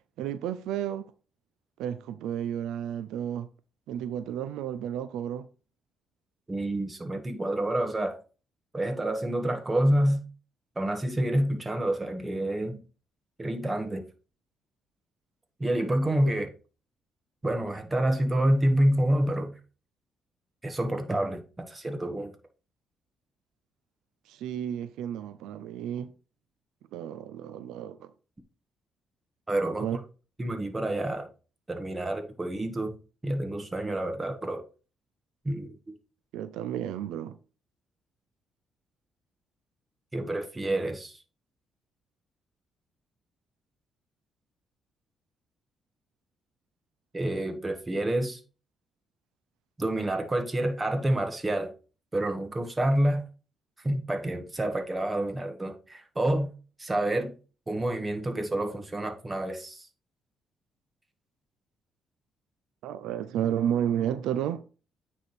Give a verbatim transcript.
El hipo es feo, pero es que puede llorar todo. veinticuatro horas me vuelve loco, bro. Y son veinticuatro horas, o sea, puedes estar haciendo otras cosas, aún así seguir escuchando, o sea, que irritante. Y el hipo es como que, bueno, vas a estar así todo el tiempo incómodo, pero es soportable hasta cierto punto. Sí, es que no, para mí, no, no, no, no. A ver, vamos por Bueno, último aquí para ya terminar el jueguito. Ya tengo sueño, la verdad, pero mm, yo también, bro. ¿qué prefieres? Eh, ¿prefieres dominar cualquier arte marcial, pero nunca usarla? ¿Para qué? O sea, ¿para qué la vas a dominar entonces? O saber un movimiento que solo funciona una vez. A ver, eso era un movimiento, ¿no?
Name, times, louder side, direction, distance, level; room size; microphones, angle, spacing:
voice 1, 0.2-1.1 1.8-3.5 3.9-5.5 16.2-16.3 24.3-26.1 26.9-28.1 29.8-30.0 36.3-37.4 62.8-64.6, right 10 dB, 90° right, 0.5 m, -32 dB
voice 2, 6.5-8.2 8.7-10.2 10.7-12.8 13.4-14.0 15.6-16.5 17.4-19.5 20.6-22.3 29.5-30.0 30.4-31.3 31.7-32.9 33.2-34.6 35.4-36.0 40.1-41.2 47.1-48.4 49.8-51.7 52.1-53.2 53.8-56.5 56.8-57.3 57.7-59.9, right 1 dB, 20° right, 1.6 m, -28 dB
9.1 x 3.6 x 4.4 m
cardioid pair, 90°, 0 cm